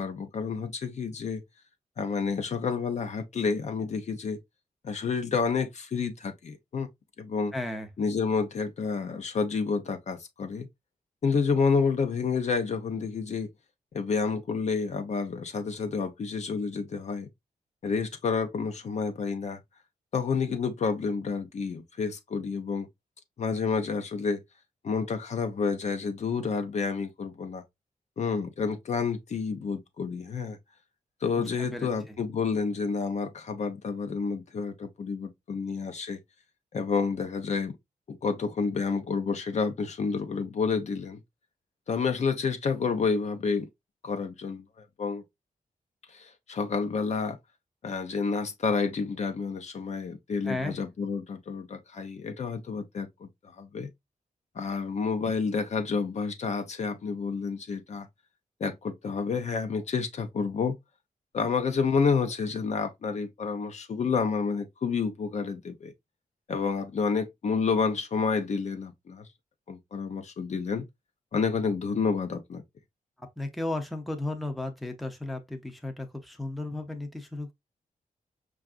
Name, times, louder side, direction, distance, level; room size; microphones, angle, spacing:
voice 1, 0.0-1.4 2.0-4.4 4.8-6.9 7.2-7.5 8.0-10.7 11.2-13.5 13.9-17.3 17.8-19.6 20.1-22.9 23.4-24.4 24.8-27.6 28.2-30.6 31.2-36.2 36.7-37.7 38.1-41.2 41.9-43.7 44.0-45.2 46.1-47.4 47.8-53.3 53.6-53.9 54.6-58.1 58.6-60.8 61.3-65.9 66.5-69.3 69.7-70.9 71.3-72.6, left 5 dB, 55° left, 0.6 m, -29 dB
voice 2, 7.5-7.9 31.4-32.2 50.4-50.8 73.2-77.5, left 2 dB, ahead, 0.5 m, -35 dB
5.7 x 2.4 x 2.4 m
wide cardioid pair, 145°, 14 cm